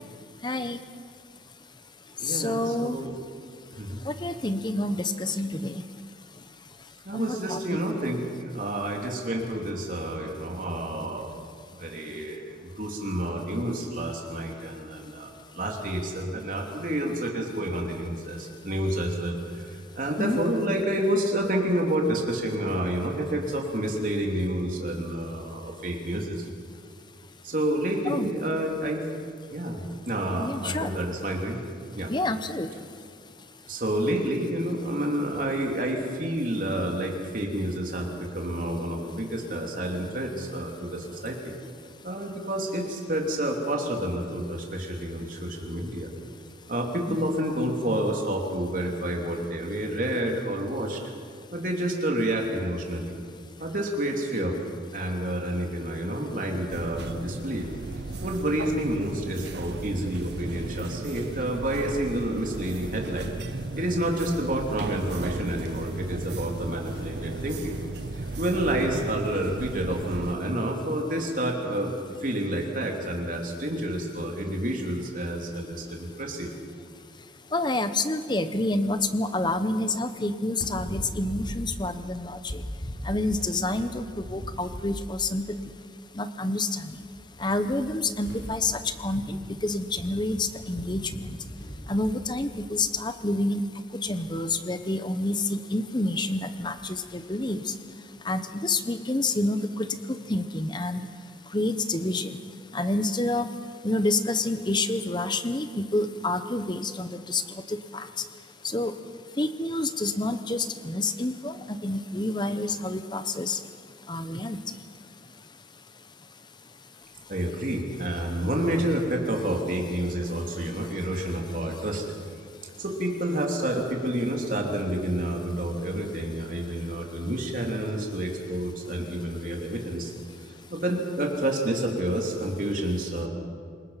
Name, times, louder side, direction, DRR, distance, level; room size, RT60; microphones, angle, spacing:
voice 1, 0.4-0.8 2.2-3.0 4.0-5.8 7.1-8.0 20.2-20.4 28.0-28.3 30.4-30.9 32.1-32.7 47.1-47.2 77.5-82.4 83.0-84.0 84.3-85.4 86.1-86.9 87.4-89.4 89.6-91.1 91.9-93.6 94.0-97.6 98.2-101.1 101.5-102.4 102.7-103.5 103.8-107.4 107.7-108.1 108.7-108.9 109.4-113.6 114.1-114.6, left 2 dB, 25° left, 10 dB, 1.0 m, -28 dB
voice 2, 2.2-3.2 3.7-4.0 7.0-11.4 11.7-26.5 27.4-29.0 29.5-29.8 30.1-31.6 32.0-32.1 33.7-41.5 42.0-46.1 46.7-51.0 51.5-53.1 53.6-54.6 54.9-57.7 58.2-63.3 63.8-67.7 68.1-72.0 72.2-76.5 117.3-122.0 122.8-130.1 130.7-133.3, right 1 dB, 45° right, 1 dB, 3.1 m, -29 dB
sound 1, 56.7-70.4, right 3 dB, 60° right, 0.6 m, -35 dB
sound 2, 78.8-79.1 79.4-79.6 80.5-85.0 85.4-85.5 86.3-86.5 86.7-93.1 93.8-94.2 96.3-97.5, equal, 70° left, 5.8 m, -40 dB
27.0 x 20.0 x 5.8 m, 2.2 s
head